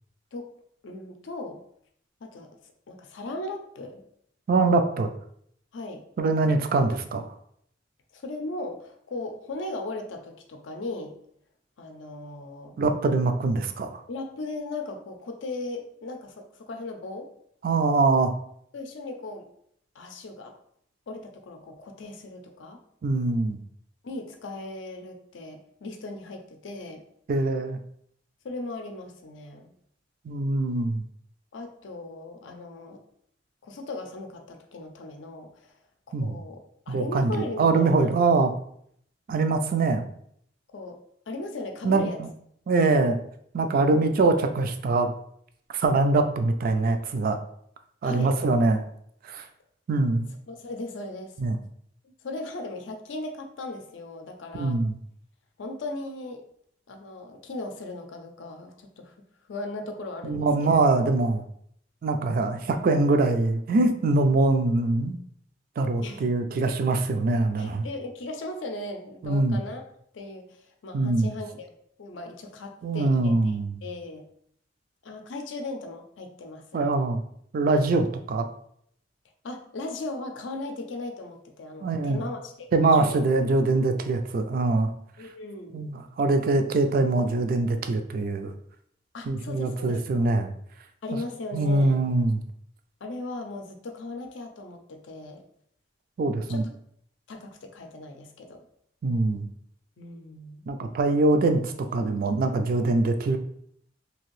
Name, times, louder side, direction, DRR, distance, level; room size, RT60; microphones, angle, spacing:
voice 1, 0.8-1.6 2.2-2.5 2.9-4.0 5.7-6.0 8.1-11.2 11.8-12.8 14.1-17.3 18.7-19.4 19.9-20.5 21.1-22.8 24.0-27.0 28.4-29.7 31.5-33.0 33.6-35.7 36.1-38.1 40.7-41.0 41.3-42.2 43.9-44.2 48.0-48.3 50.5-51.3 52.0-54.8 55.6-56.4 56.9-59.1 59.5-60.7 66.0-66.2 67.6-69.8 70.1-71.7 72.0-73.3 73.8-74.3 75.0-76.8 79.4-83.2 85.2-85.8 89.1-90.0 91.0-92.0 93.0-95.4 96.5-96.7 97.3-98.6 100.0-100.6, left 2 dB, 80° left, 4 dB, 0.5 m, -37 dB
voice 2, 4.5-5.1 6.2-7.3 12.8-14.0 17.6-18.3 23.0-23.6 27.3-27.8 30.3-31.0 36.1-36.4 36.9-38.5 39.3-40.0 41.8-42.3 42.7-43.2 43.5-45.1 45.7-47.4 48.0-48.8 49.3-49.4 49.9-50.3 51.4-51.6 54.5-55.0 60.2-61.4 62.0-65.2 65.8-67.9 69.2-69.6 70.9-71.3 72.8-73.7 76.7-77.2 77.5-78.5 81.8-82.2 82.7-84.9 85.7-88.5 89.3-90.5 91.5-92.4 96.2-96.6 99.0-99.5 100.7-103.4, right 3 dB, 50° right, 7 dB, 0.3 m, -23 dB
2.8 x 2.5 x 3.1 m, 0.68 s
head